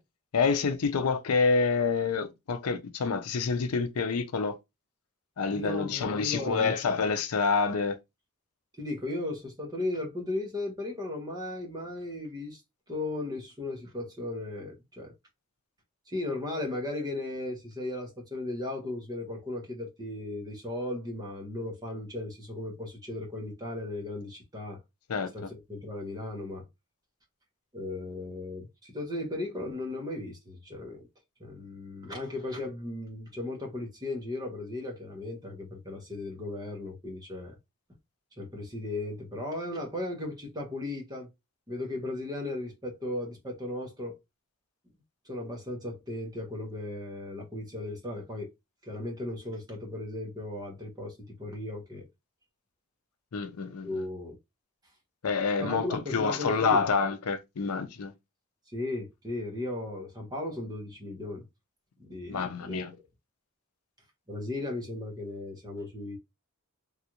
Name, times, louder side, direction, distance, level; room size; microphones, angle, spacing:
voice 1, 0.3-4.6 5.4-8.0 25.1-25.3 53.3-54.0 55.2-58.1 62.3-62.9, left 5 dB, 80° left, 0.5 m, -27 dB
voice 2, 5.5-6.8 8.8-12.6 12.9-15.1 16.1-24.8 25.3-26.6 27.7-31.1 31.4-37.6 38.4-41.3 41.7-44.2 45.2-48.5 48.8-52.1 53.8-54.4 55.6-56.9 58.7-61.4 62.0-62.8 64.3-66.2, left 2 dB, 15° right, 0.9 m, -36 dB
3.3 x 2.4 x 2.8 m
head